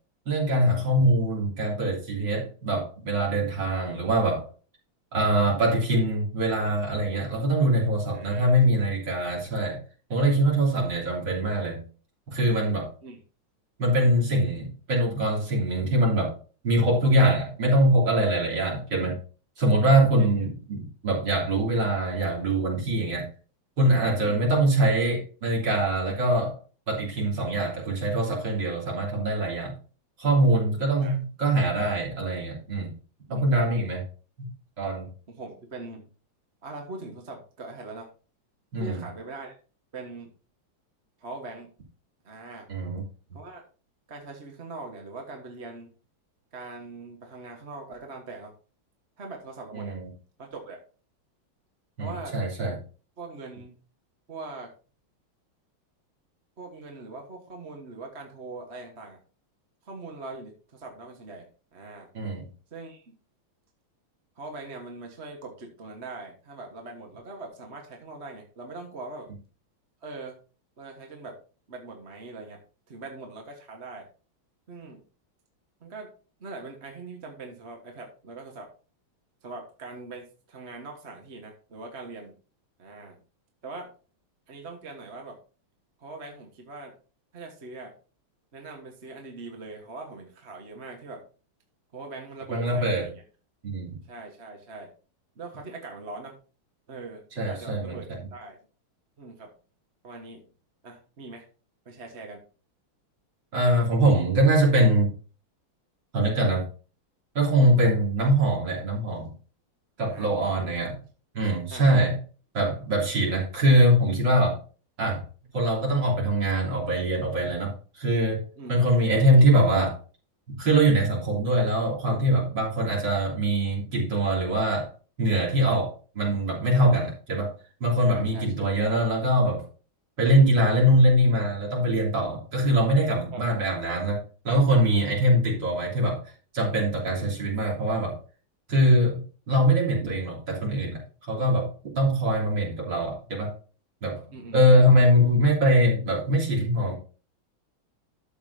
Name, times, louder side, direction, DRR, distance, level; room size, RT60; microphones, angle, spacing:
voice 1, 0.3-4.5 5.1-9.8 10.1-11.8 12.3-12.9 13.8-16.4 16.6-19.2 19.6-23.3 23.8-26.6 26.9-29.7 30.2-32.9 33.3-34.0 34.4-34.5 34.8-35.1 38.7-39.0 42.7-43.0 49.7-50.1 52.0-52.8 62.1-62.5 92.5-93.1 93.6-93.9 97.4-98.0 103.5-105.1 106.1-106.7 107.4-109.3 110.0-110.9 111.3-112.2 112.5-114.6 115.0-115.2 115.5-118.4 118.7-120.0 120.5-124.9 125.2-127.5 127.8-129.6 130.2-134.2 134.4-136.2 136.5-138.2 138.7-143.5 144.0-144.2 144.5-146.9, right 1 dB, 60° right, -3 dB, 3.9 m, -23 dB
voice 2, 8.1-8.6 10.7-10.8 13.0-13.2 18.5-18.7 20.2-20.3 24.1-24.5 31.0-31.2 33.3-33.8 35.3-36.1 36.6-38.1 38.8-39.5 39.9-40.3 41.2-41.7 42.2-42.7 43.3-43.6 44.1-45.9 46.5-48.5 49.2-50.0 50.4-50.8 52.0-52.4 53.2-53.7 54.3-54.7 56.6-59.2 59.8-62.1 62.7-63.1 64.4-69.3 70.0-70.4 70.8-71.4 71.7-72.6 72.9-74.1 74.7-75.0 75.8-76.1 76.4-78.7 79.4-82.3 82.8-83.2 83.6-83.9 84.5-85.4 86.0-86.9 87.3-87.9 88.5-91.3 91.9-93.2 94.1-94.9 95.3-96.3 96.9-98.6 99.2-99.5 100.0-100.4 100.8-101.5 101.8-102.4 108.2-108.3 110.0-110.7 111.7-112.0 115.4-115.5 118.6-118.9 128.1-128.7 133.3-133.5 144.3-144.8, right 3 dB, 35° right, 2 dB, 1.6 m, -41 dB
12.0 x 7.2 x 2.8 m, 0.36 s
omnidirectional pair, 2.3 m